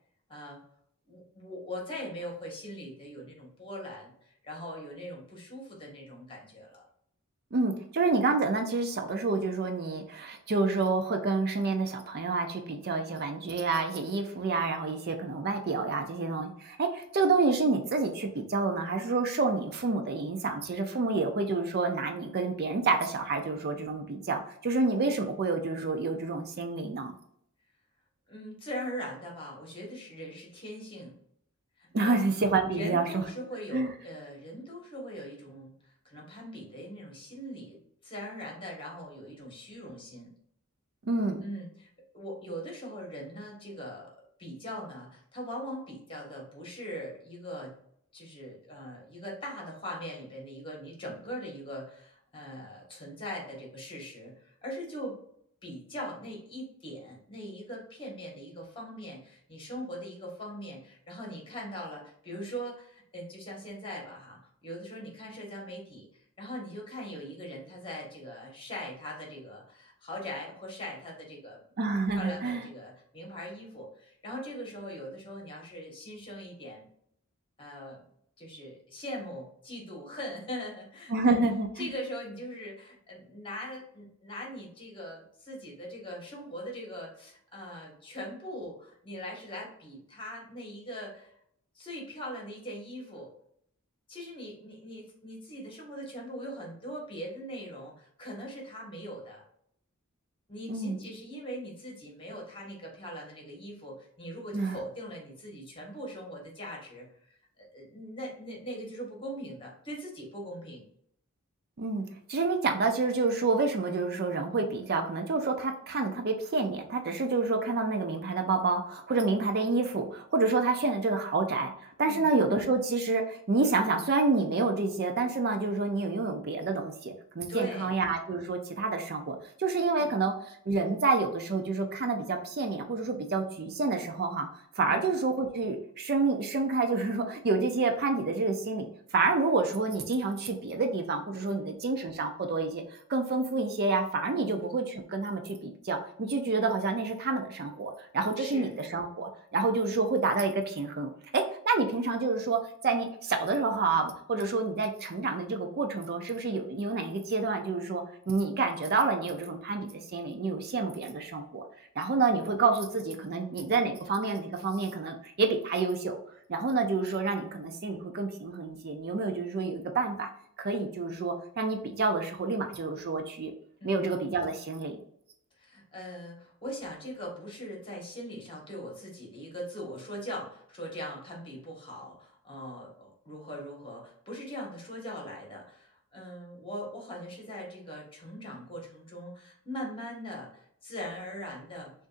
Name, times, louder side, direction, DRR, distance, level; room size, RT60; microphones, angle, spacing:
voice 1, 0.3-0.6 1.1-6.9 28.3-31.1 31.8-32.2 32.7-35.8 36.0-40.3 41.4-41.9 42.1-44.1 44.4-47.7 48.1-55.2 55.6-66.1 66.4-76.8 77.6-78.0 78.4-81.4 81.8-91.3 91.7-93.3 94.1-99.4 100.5-107.1 107.7-110.8 122.0-122.3 127.5-127.9 130.0-130.1 134.9-135.0 141.5-141.7 144.3-144.5 148.4-148.7 173.8-174.1 175.6-191.9, equal, 25° left, -1 dB, 1.5 m, -41 dB
voice 2, 7.5-27.1 31.9-33.2 33.7-33.9 41.1-41.4 71.8-72.6 81.1-81.9 100.7-101.0 104.5-104.8 111.8-134.5 134.8-138.9 139.1-161.7 162.0-166.2 166.5-170.3 170.6-173.5 173.8-175.0, right 3 dB, 50° right, 6 dB, 0.5 m, -28 dB
6.2 x 2.6 x 2.5 m, 0.68 s
head